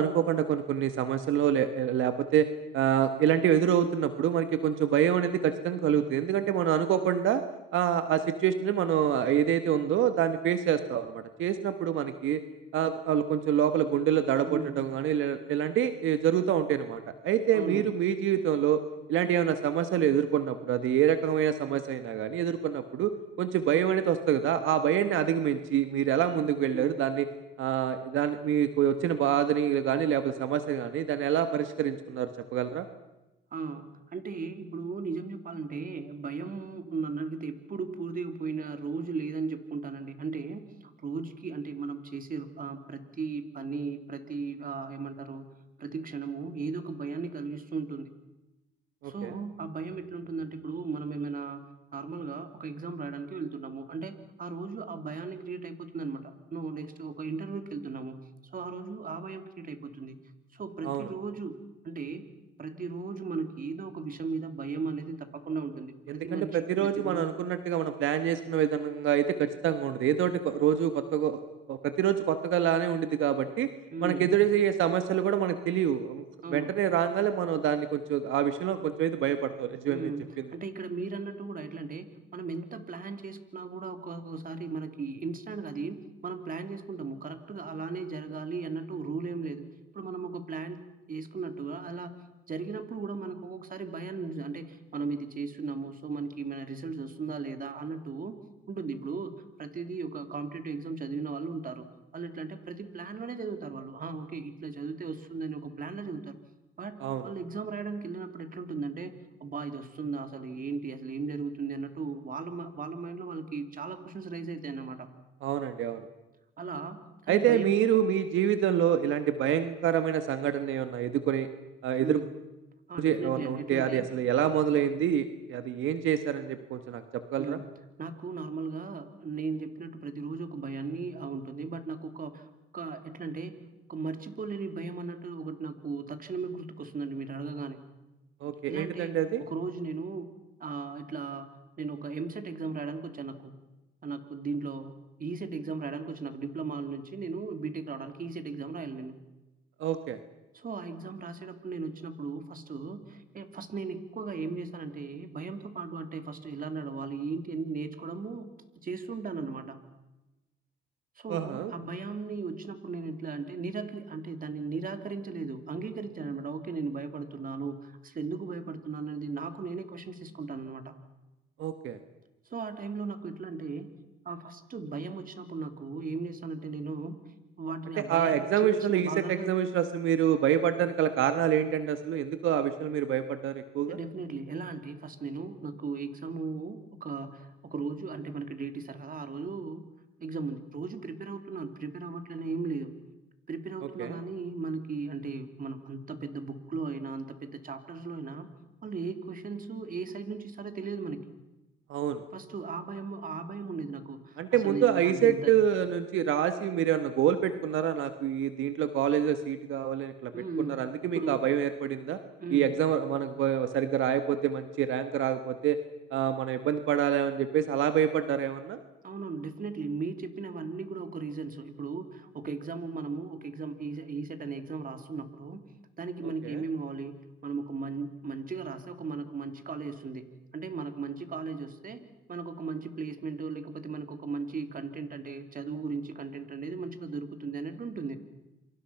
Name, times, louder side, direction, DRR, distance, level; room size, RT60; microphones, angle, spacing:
voice 1, 0.0-2.5 2.7-7.4 7.7-12.4 12.7-18.8 19.1-27.3 27.6-32.8 49.0-49.4 60.8-61.1 66.1-71.4 71.7-73.7 74.0-76.2 76.5-80.1 107.0-107.2 115.4-116.1 117.3-121.5 121.8-122.2 123.0-127.6 138.4-139.4 149.8-150.2 161.3-161.7 171.6-172.0 178.1-184.0 194.0-194.2 201.9-202.2 204.4-210.3 210.7-212.2 212.5-215.8 216.1-218.8 226.4-226.5, right 10 dB, 80° right, 10 dB, 1.4 m, -27 dB
voice 2, 14.4-14.9 17.5-17.9 26.7-27.0 33.5-45.5 45.8-48.1 49.0-51.7 51.9-58.2 58.5-60.2 60.5-61.6 61.8-62.2 62.6-67.3 73.9-74.4 76.4-76.7 79.9-90.8 91.1-92.2 92.5-98.4 98.7-101.9 102.1-106.3 106.8-107.0 107.2-109.1 109.4-115.1 116.6-117.9 122.0-122.3 122.9-124.0 127.4-127.7 128.0-132.5 132.7-133.6 133.9-137.8 138.7-140.3 140.6-143.6 144.0-144.9 145.2-149.2 150.5-158.5 158.8-159.8 161.2-170.9 172.5-173.9 174.2-177.2 177.6-179.5 183.9-189.9 190.2-192.9 193.5-198.5 198.8-201.3 202.3-205.5 210.3-211.4 212.4-212.7 219.0-225.6 226.0-230.3 230.5-232.0 232.3-238.2, right 4 dB, 45° right, 9 dB, 2.9 m, -37 dB
28.5 x 25.0 x 5.8 m, 0.99 s
cardioid pair, 90°, 20 cm